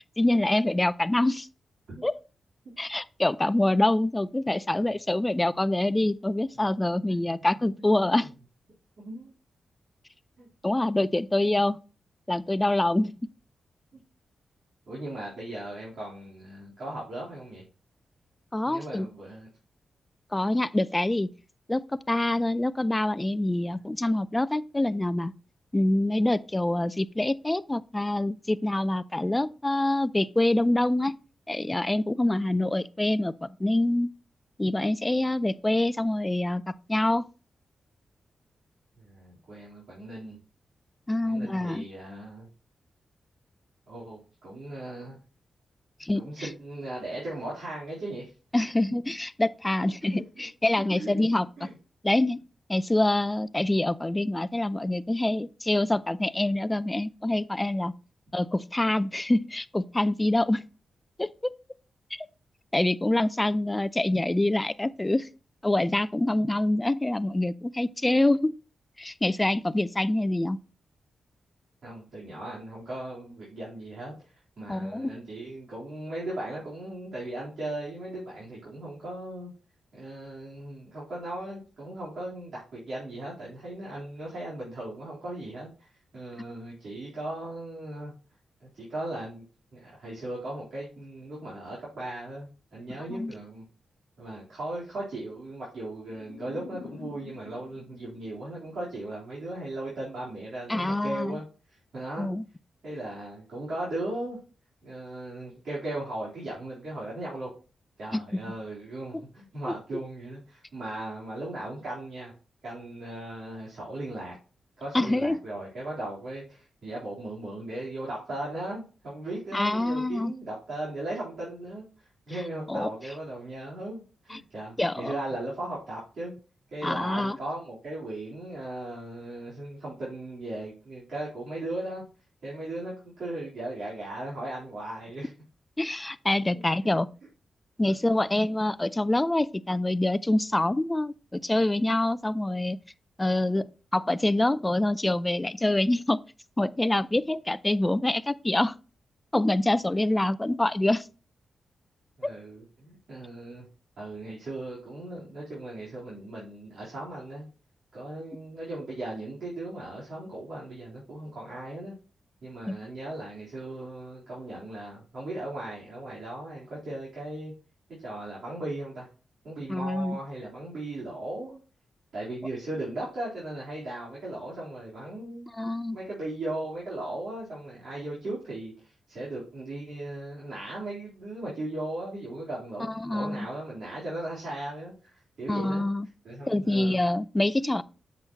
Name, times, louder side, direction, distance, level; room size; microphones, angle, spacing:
voice 1, 0.2-1.5 2.0-2.2 2.8-8.3 10.6-11.8 12.3-13.1 18.5-19.1 20.3-21.3 21.7-25.3 25.7-31.1 31.5-34.1 34.6-36.6 36.9-37.3 41.1-41.9 46.0-46.5 48.5-51.5 52.0-52.4 52.7-57.9 58.3-60.6 61.2-61.5 62.1-62.3 62.7-65.3 65.6-68.5 69.0-70.6 74.7-75.1 93.1-93.3 100.7-101.4 102.2-102.4 108.1-108.4 109.1-109.2 114.9-115.4 119.5-120.3 122.7-122.9 124.3-124.4 124.8-125.2 126.8-127.4 135.8-137.1 137.8-142.8 143.2-146.2 146.6-148.8 149.3-151.0 152.2-152.3 162.7-162.8 169.7-170.2 175.5-176.0 182.8-183.5 185.5-186.1 186.5-187.8, left 1 dB, 15° left, 0.4 m, -26 dB
voice 2, 7.1-7.5 7.8-8.1 9.0-9.3 10.4-10.5 14.9-17.6 18.7-19.5 39.0-40.4 41.2-42.5 43.9-45.2 46.2-48.3 50.0-50.5 50.9-51.3 51.6-51.7 71.8-74.1 74.6-79.5 79.9-85.9 86.1-88.1 88.6-89.4 89.7-93.6 94.2-101.4 101.7-102.3 102.8-104.4 104.8-107.5 108.0-112.3 112.6-114.4 114.8-126.3 126.7-132.0 132.4-135.3 136.5-136.6 136.9-137.0 137.9-138.0 152.2-153.7 154.0-157.5 157.9-161.9 162.4-167.5 168.0-169.1 169.4-171.6 172.1-175.5 175.9-185.9 186.2-187.0 187.6-187.8, right 1 dB, 70° right, 3.5 m, -37 dB
sound 1, 96.0-99.2, left 6 dB, 85° left, 1.0 m, -46 dB
7.7 x 6.0 x 2.9 m
cardioid pair, 65°, 0 cm